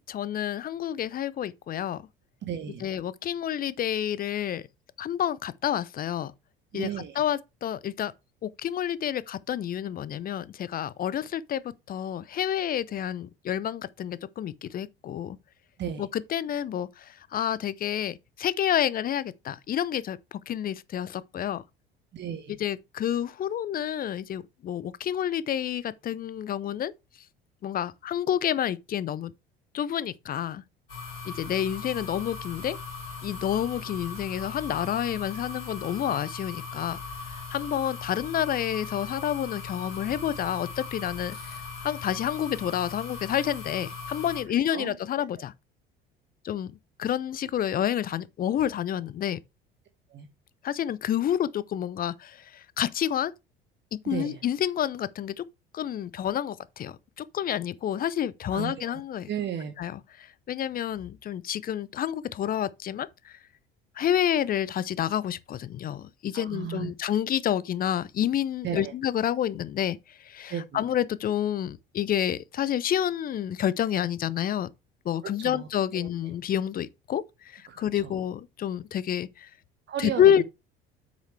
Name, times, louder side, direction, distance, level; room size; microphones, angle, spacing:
voice 1, 0.1-2.0 2.8-4.7 5.0-6.3 6.7-8.1 8.4-11.6 11.9-15.4 16.0-21.6 22.5-26.9 27.6-29.3 29.7-30.6 31.3-32.8 33.2-37.0 37.3-45.5 46.4-46.7 47.0-49.4 50.6-53.3 54.0-55.4 55.7-59.3 59.8-63.4 64.0-74.7 75.0-79.5 80.0-80.4, left 10 dB, 30° left, 0.6 m, -29 dB
voice 2, 2.4-2.9 6.7-7.2 15.8-16.0 22.1-22.5 44.7-44.9 50.1-50.3 54.1-54.4 58.5-58.9 59.3-59.7 66.3-66.9 68.6-68.9 70.5-70.8 75.4-75.7 75.9-76.1 79.9-80.2, right 9 dB, 40° right, 1.2 m, -34 dB
sound 1, 30.9-44.4, left 4 dB, 80° left, 2.5 m, -39 dB
8.1 x 6.4 x 3.2 m
figure-of-eight pair, 60°, 29 cm